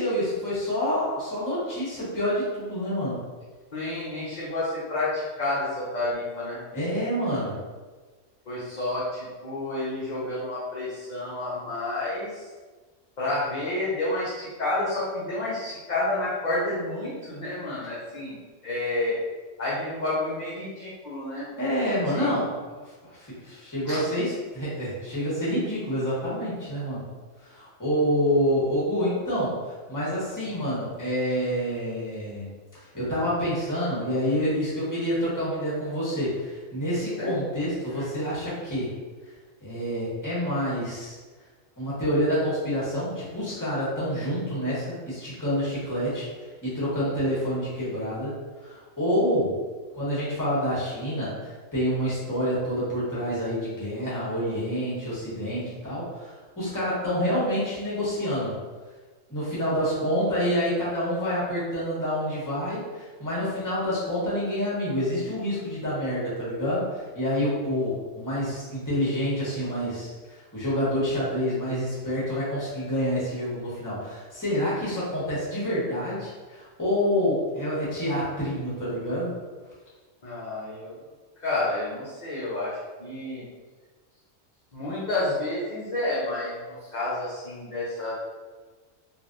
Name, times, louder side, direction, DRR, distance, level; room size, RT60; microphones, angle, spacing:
voice 1, 0.0-3.2 6.7-7.6 21.6-27.0 27.4-32.5 32.9-38.9 39.6-41.2 41.8-46.3 46.6-49.6 49.9-58.6 59.3-79.3, equal, 15° left, -8 dB, 1.0 m, -27 dB
voice 2, 3.7-6.6 8.5-12.4 13.2-18.4 18.6-19.2 19.6-21.5 22.1-22.3 23.9-24.0 30.5-30.7 37.2-37.3 37.9-38.0 80.2-80.9 81.4-83.4 84.7-88.1, left 2 dB, 45° left, -9 dB, 0.7 m, -30 dB
3.2 x 2.5 x 2.5 m, 1.4 s
omnidirectional pair, 1.4 m